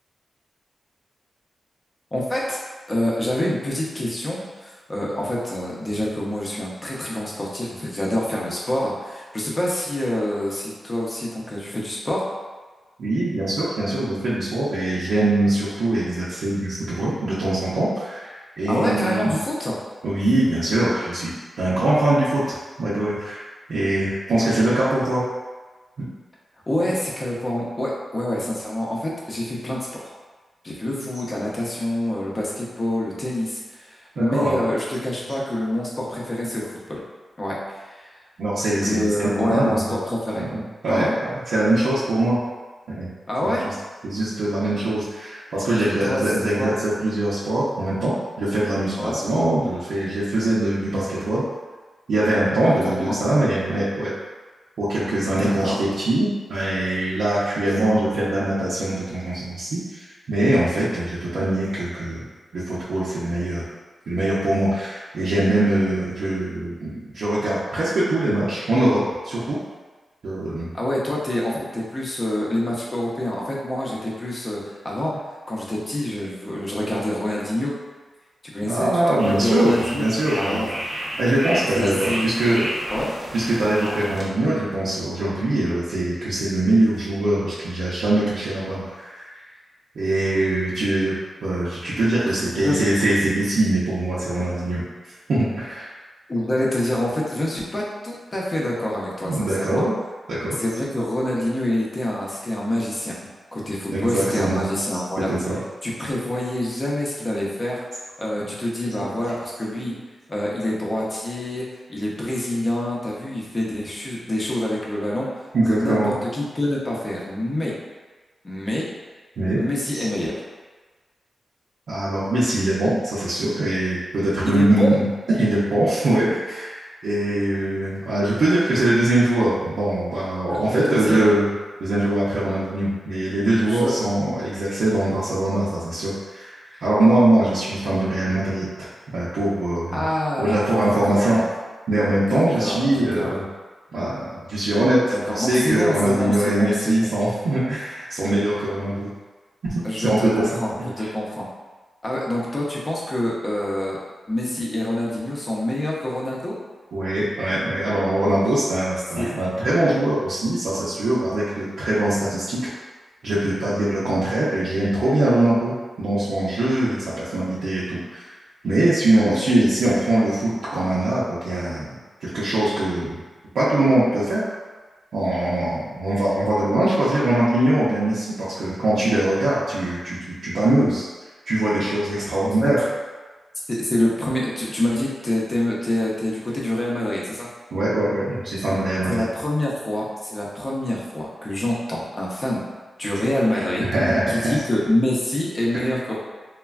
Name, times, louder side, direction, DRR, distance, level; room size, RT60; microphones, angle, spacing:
voice 1, 2.1-2.6 2.9-12.2 18.7-19.8 26.7-30.1 30.6-37.0 37.4-38.1 38.8-40.4 40.9-41.2 43.3-43.6 45.8-46.7 49.0-49.2 52.6-53.2 55.4-55.8 70.7-75.1 75.5-77.7 78.5-80.7 81.7-82.3 82.9-83.1 92.2-92.8 96.3-99.9 100.6-103.2 103.5-105.3 105.8-107.8 108.2-109.9 110.3-117.7 118.4-118.9 119.6-120.4 124.5-125.0 130.5-131.3 133.6-133.9 139.9-141.5 142.2-143.3 145.1-147.1 149.8-151.4 152.0-154.0 154.3-156.6 159.2-159.3 182.6-182.7 183.7-187.5 189.1-192.6 193.0-193.9 194.3-196.2, left 1 dB, 30° left, -4 dB, 0.6 m, -26 dB
voice 2, 13.0-19.4 20.0-21.3 21.6-22.4 22.8-23.4 23.7-25.2 26.8-27.0 34.2-34.6 38.4-39.9 40.4-42.4 42.9-43.1 43.4-43.7 44.0-51.4 52.1-54.1 54.8-62.3 62.5-63.6 64.1-69.6 70.2-70.7 78.7-80.7 81.2-82.7 83.3-89.3 90.0-91.1 91.4-95.9 99.2-99.9 100.3-100.6 103.9-105.0 105.3-105.6 108.5-108.6 108.9-109.0 109.7-110.0 115.5-116.1 119.4-120.1 121.9-131.5 131.8-136.5 136.8-138.9 139.1-140.0 140.4-141.4 141.9-143.4 143.9-149.1 149.6-150.5 151.0-151.1 156.9-162.6 163.2-168.3 168.6-173.2 173.5-174.4 175.1-181.1 181.5-182.9 187.7-189.2 193.8-194.6 195.7-196.0, right 1 dB, 80° right, -10 dB, 0.5 m, -22 dB
sound 1, 79.2-84.2, equal, 20° right, 0.7 m, -32 dB
3.1 x 2.1 x 2.3 m, 1.3 s
wide cardioid pair, 95°, 0 cm